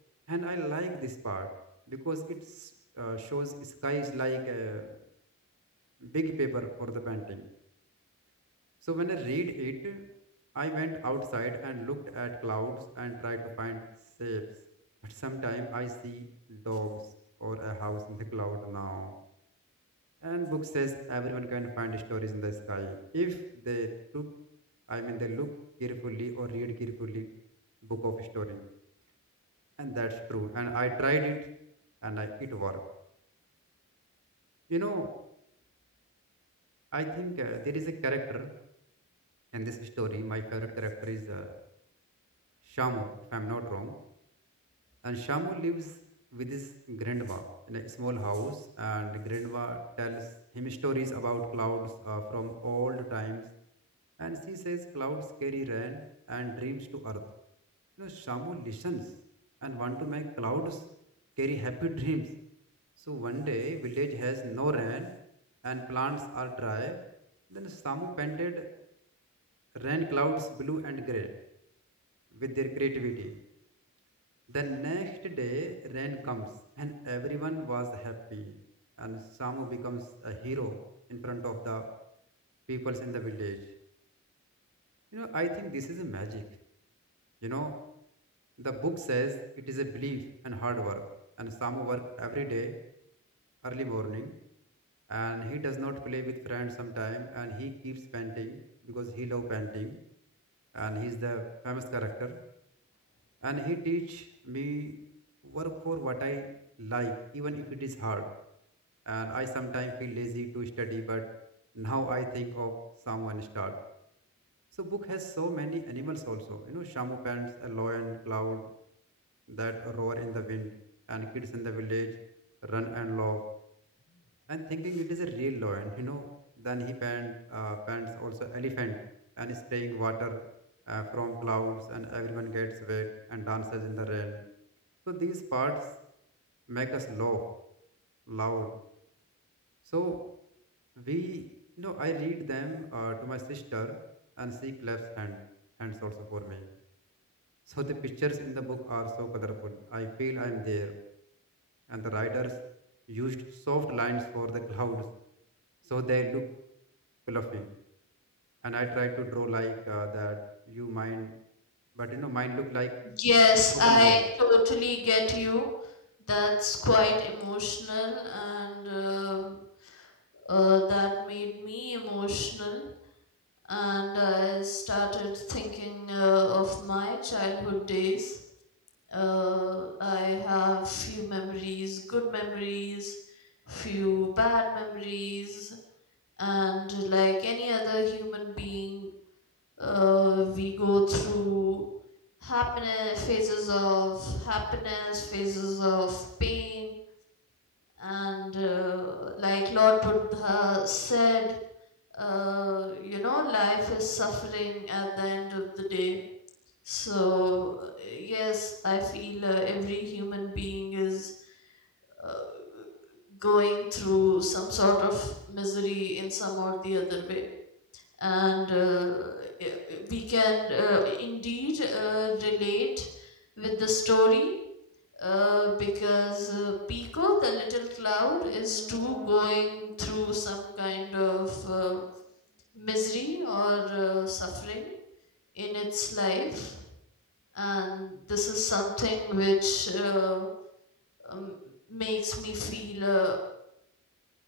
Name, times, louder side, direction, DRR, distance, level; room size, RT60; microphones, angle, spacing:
voice 1, 0.3-1.5 1.9-4.9 6.0-7.4 8.9-10.0 10.5-13.9 14.2-14.4 15.0-17.0 17.4-19.1 20.2-24.2 24.9-25.5 25.8-27.3 27.8-28.6 29.8-31.4 32.0-32.8 34.7-35.1 36.9-38.5 39.5-41.5 42.7-43.9 45.0-45.9 46.3-47.4 47.7-50.3 50.5-53.4 54.2-57.2 58.0-59.1 59.6-60.8 61.4-62.3 63.1-65.1 65.6-67.0 67.5-68.6 69.7-71.3 72.3-73.4 74.5-76.5 76.8-78.6 79.0-80.8 81.1-81.9 82.7-83.6 85.1-86.4 87.4-87.7 88.6-91.0 91.4-92.8 93.6-94.3 95.1-100.0 100.7-102.4 103.4-104.9 105.4-106.5 106.8-108.3 109.1-111.2 111.7-112.7 113.1-113.7 114.8-118.6 119.5-120.7 121.1-122.1 122.6-123.4 124.5-126.3 126.6-129.0 129.4-130.4 130.9-134.4 135.1-135.8 136.7-137.4 138.3-138.7 139.9-140.2 141.0-141.4 141.8-144.0 144.4-145.4 145.8-146.7 147.7-150.9 151.9-152.5 153.1-155.0 155.8-156.4 157.3-157.7 158.6-160.4 160.7-161.3 162.0-162.9 163.8-164.2, right 2 dB, 85° right, 8 dB, 4.5 m, -34 dB
voice 2, 163.0-165.7 166.2-170.1 170.4-172.9 173.7-178.4 179.1-183.1 183.7-185.8 186.4-189.1 189.8-191.8 192.4-197.0 198.0-201.6 202.2-206.2 206.9-211.3 212.2-212.9 213.4-217.5 218.2-223.3 223.6-224.5 225.2-232.0 232.7-234.9 235.5-236.8 237.5-240.5 241.2-241.5 241.9-243.4, left 2 dB, 85° left, 4 dB, 6.2 m, -28 dB
sound 1, 228.3-232.0 232.3-232.4, right 3 dB, ahead, 6.7 m, -46 dB
25.5 x 25.5 x 5.0 m, 0.75 s
head